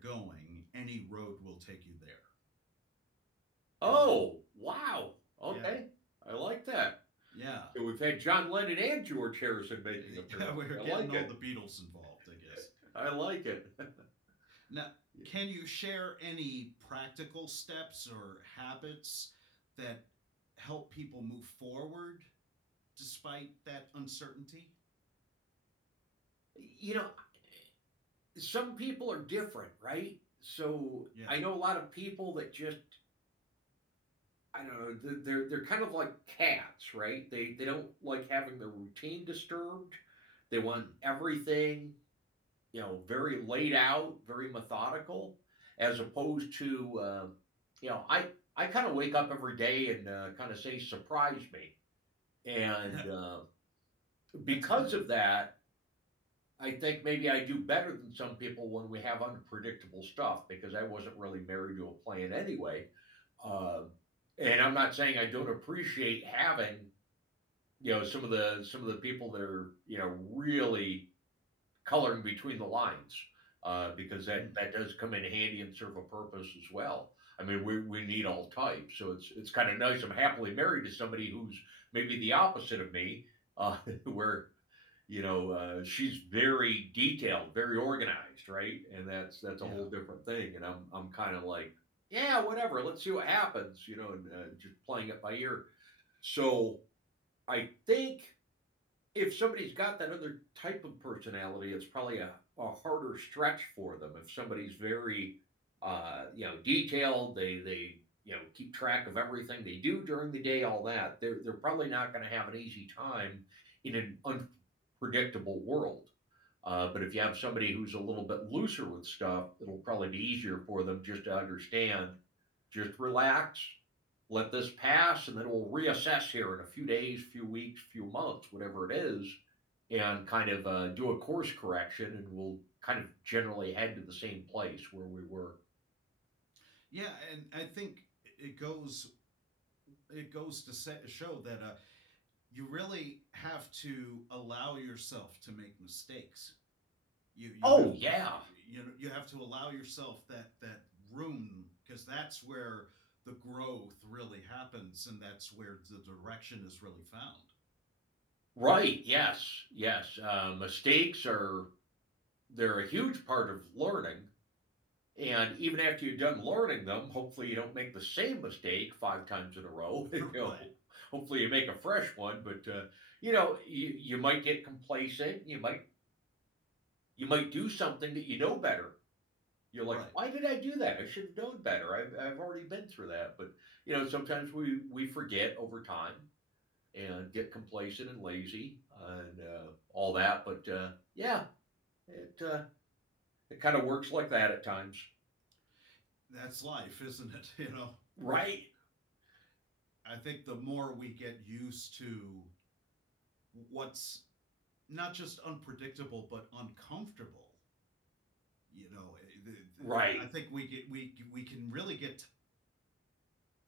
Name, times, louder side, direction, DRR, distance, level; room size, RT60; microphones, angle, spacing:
voice 1, 0.0-2.2 3.8-4.1 5.5-5.8 7.3-7.8 10.0-12.7 14.5-14.9 15.2-20.0 20.6-22.3 23.0-24.7 31.1-31.4 40.7-40.9 52.8-53.0 54.5-54.9 74.4-74.6 89.6-89.9 136.6-137.9 138.4-139.1 140.1-142.2 142.5-146.5 147.4-147.9 148.6-157.4 170.2-170.6 179.9-180.1 195.7-196.0 196.3-198.0 198.3-198.4 200.0-202.5 203.5-204.2 204.9-207.5 208.7-212.3, right 3 dB, 75° right, 3 dB, 0.6 m, -46 dB
voice 2, 3.8-5.1 5.4-5.8 6.3-6.9 7.7-10.4 10.7-11.2 12.5-12.6 12.9-13.9 26.6-27.1 28.4-30.1 30.4-32.7 34.5-36.1 36.4-39.9 40.5-41.9 42.7-45.3 45.8-47.3 47.8-48.3 48.6-51.7 52.4-53.4 54.3-55.5 56.6-62.8 63.4-63.9 64.4-66.8 67.8-71.0 71.8-73.2 73.6-77.0 77.4-83.2 83.6-84.4 85.1-91.7 92.1-95.6 96.2-96.8 97.5-98.3 99.1-105.3 105.8-107.9 108.3-113.4 113.8-114.4 115.0-116.0 116.6-122.1 122.7-123.7 124.3-129.3 129.9-132.6 132.8-135.5 147.6-148.5 158.6-161.6 162.5-164.2 165.2-170.5 171.0-175.8 177.2-178.9 179.7-186.2 186.9-190.9 191.2-191.5 192.1-192.7 193.6-195.0 198.2-198.7 209.8-210.2, right 2 dB, 25° right, 1 dB, 0.6 m, -35 dB
2.3 x 2.2 x 3.3 m, 0.28 s
head